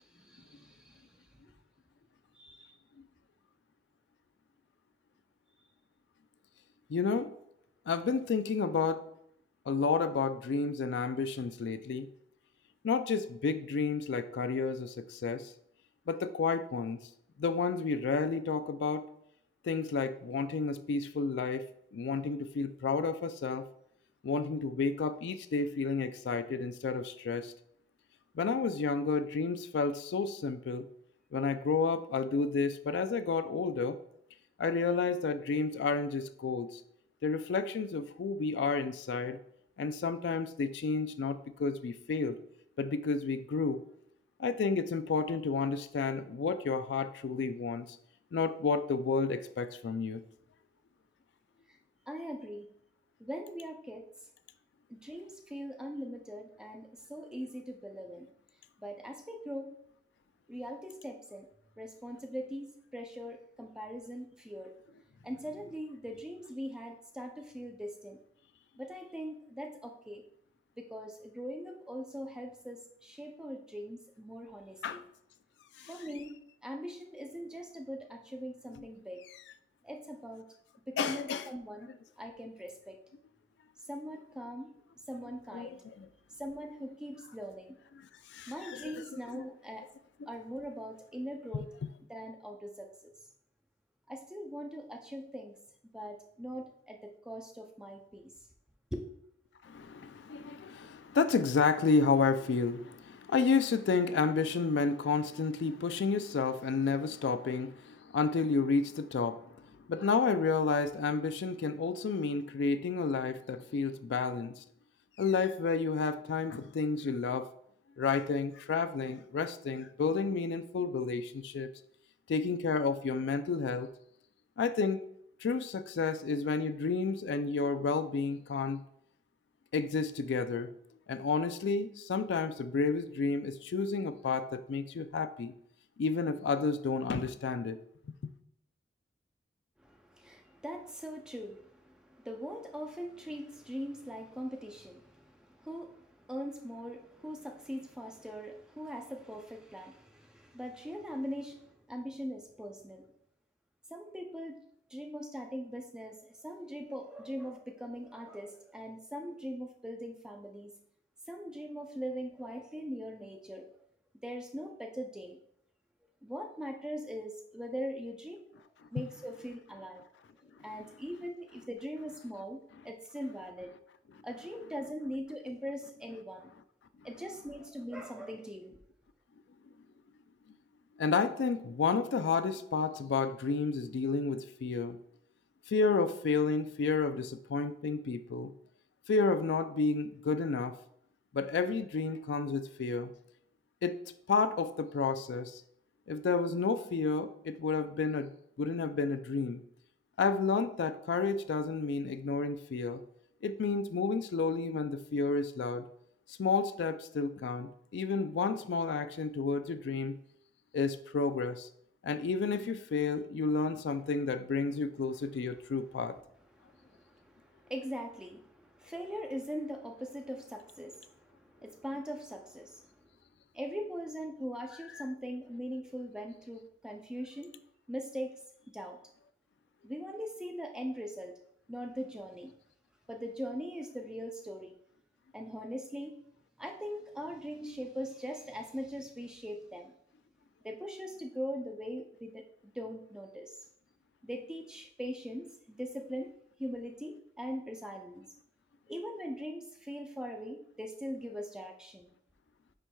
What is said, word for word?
You know, I've been thinking about a lot about dreams and ambitions lately. Not just big dreams like careers or success, but the quiet ones, the ones we rarely talk about. Things like wanting a peaceful life, wanting to feel proud of ourselves, wanting to wake up each day feeling excited instead of stressed. When I was younger, dreams felt so simple. When I grow up, I'll do this. But as I got older, I realized that dreams aren't just goals, they're reflections of who we are inside, and sometimes they change not because we failed, but because we grew. I think it's important to understand what your heart truly wants, not what the world expects from you. I agree. When we are kids, dreams feel unlimited and so easy to believe in. But as we grow, reality steps in responsibilities, pressure, comparison, fear. And suddenly, the dreams we had start to feel distant. But I think that's okay because growing up also helps us shape our dreams more honestly. For me, ambition isn't just about achieving something big, it's about becoming someone I can respect. Someone calm, someone kind, someone who keeps learning. My dreams now uh, are more about inner growth than outer success. I still want to achieve things, but not at the cost of my peace. That's exactly how I feel. I used to think ambition meant constantly pushing yourself and never stopping until you reach the top. But now I realized ambition can also mean creating a life that feels balanced. A life where you have time for things you love writing, traveling, resting, building meaningful relationships, taking care of your mental health. I think true success is when your dreams and your well being can't exist together. And honestly, sometimes the bravest dream is choosing a path that makes you happy, even if others don't understand it. That's so true. The world often treats dreams like competition. Who earns more, who succeeds faster, who has the perfect plan. But real ambition, ambition is personal. Some people dream of starting business, some dream of, dream of becoming artists, and some dream of building families. Some dream of living quietly near nature. There's no better dream. What matters is whether your dream makes you feel alive. And even if the dream is small, it's still valid. A dream doesn't need to impress anyone, it just needs to mean something to you. And I think one of the hardest parts about dreams is dealing with fear. Fear of failing, fear of disappointing people, fear of not being good enough. But every dream comes with fear. It's part of the process. If there was no fear, it would have been a wouldn't have been a dream. I've learned that courage doesn't mean ignoring fear. It means moving slowly when the fear is loud. Small steps still count. Even one small action towards your dream is progress. And even if you fail, you learn something that brings you closer to your true path. Exactly. Failure isn't the opposite of success, it's part of success. Every person who achieved something meaningful went through confusion, mistakes, doubt. We only see the end result, not the journey. But the journey is the real story. And honestly, I think our dreams shape us just as much as we shape them. They push us to grow in the way we d- don't notice. They teach patience, discipline, humility, and resilience. Even when dreams feel far away, they still give us direction.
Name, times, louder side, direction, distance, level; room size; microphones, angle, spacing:
voice 1, 0.0-1.5 2.3-2.8 51.7-51.8 52.1-52.7 53.2-54.0 54.9-58.3 58.8-59.7 60.5-61.5 61.8-62.7 62.9-64.7 65.2-68.2 68.8-70.2 70.8-75.0 75.8-76.4 76.6-79.2 79.8-80.4 80.9-81.9 82.2-83.0 83.8-84.7 85.1-85.8 86.4-87.7 88.5-89.9 90.3-91.7 92.1-92.9 94.1-95.5 95.9-98.3 98.9-99.1 139.8-153.1 153.9-154.6 154.9-160.7 161.3-163.7 164.2-165.4 166.2-168.5 168.9-170.0 170.6-173.7 174.2-176.5 177.0-178.7 216.5-223.0 223.5-227.5 227.9-228.4 228.7-229.0 229.8-231.3 231.7-232.5 233.1-234.7 235.3-236.2 236.6-239.9 240.6-243.6 244.2-246.3 246.6-248.3 248.9-252.1, equal, 5° right, 0.4 m, -41 dB
voice 2, 6.9-7.3 7.9-9.0 9.7-12.1 12.8-15.5 16.1-17.0 17.4-19.1 19.6-23.7 24.2-27.5 28.3-30.9 31.3-34.0 34.6-36.8 37.2-39.4 39.8-42.4 42.8-43.8 44.4-47.9 48.3-50.2 74.8-75.0 75.8-75.9 81.0-81.5 85.5-85.7 86.0-86.1 88.3-89.0 89.3-89.4 99.6-109.4 109.9-114.6 115.2-117.5 118.0-121.7 122.3-123.9 124.6-125.0 125.4-128.8 129.7-130.7 131.1-135.5 136.0-137.8 181.0-185.0 185.7-188.5 189.1-190.7 191.3-193.1 193.8-194.0 194.3-195.6 196.1-198.3 198.6-199.6 200.2-203.0 203.4-205.9 206.4-210.2 210.7-211.7 212.0-216.2, left 4 dB, 85° left, 0.3 m, -31 dB
9.7 x 4.5 x 2.3 m
head